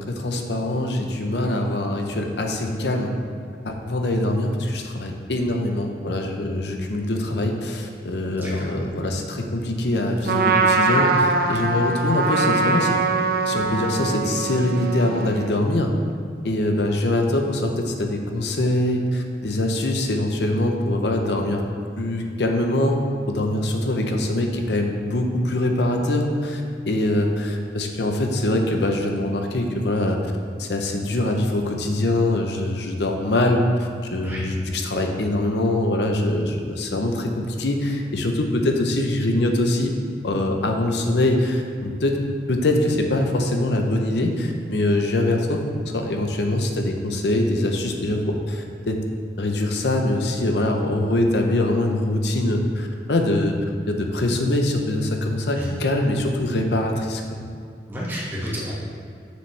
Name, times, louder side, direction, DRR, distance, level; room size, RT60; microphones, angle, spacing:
voice 1, 0.1-3.1 3.6-13.0 13.5-15.9 16.4-21.6 22.0-23.0 23.3-30.2 30.6-39.9 40.2-42.2 42.5-45.6 45.9-49.0 49.4-53.6 53.9-57.2, left 1 dB, 75° left, 3 dB, 0.7 m, -23 dB
voice 2, 8.4-8.7 34.2-34.4 55.5-55.7 57.9-58.7, equal, 10° right, -8 dB, 1.7 m, -31 dB
Trumpet, 10.3-15.5, right 3 dB, 55° right, 0.5 m, -22 dB
7.0 x 6.4 x 3.3 m, 2.3 s
head